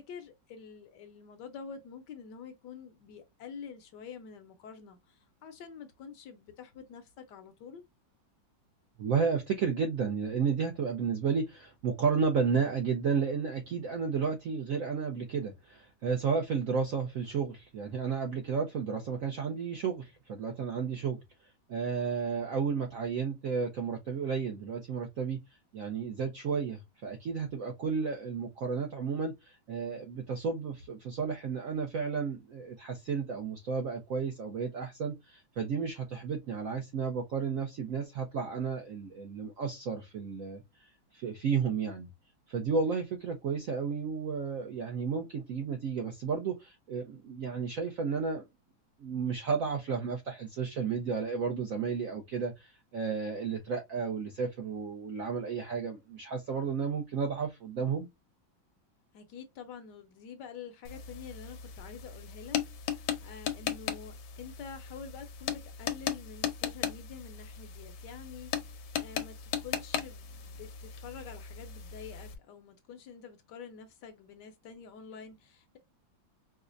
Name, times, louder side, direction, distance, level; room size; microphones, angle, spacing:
voice 1, 0.0-7.8 59.1-75.8, left 6 dB, 70° left, 1.1 m, -47 dB
voice 2, 9.0-21.2 21.7-25.4 25.7-42.1 42.5-48.5 49.0-58.1, right 5 dB, 70° right, 0.7 m, -32 dB
sound 1, 60.8-72.4, left 9 dB, 90° left, 1.4 m, -37 dB
4.8 x 2.0 x 2.5 m
omnidirectional pair, 2.1 m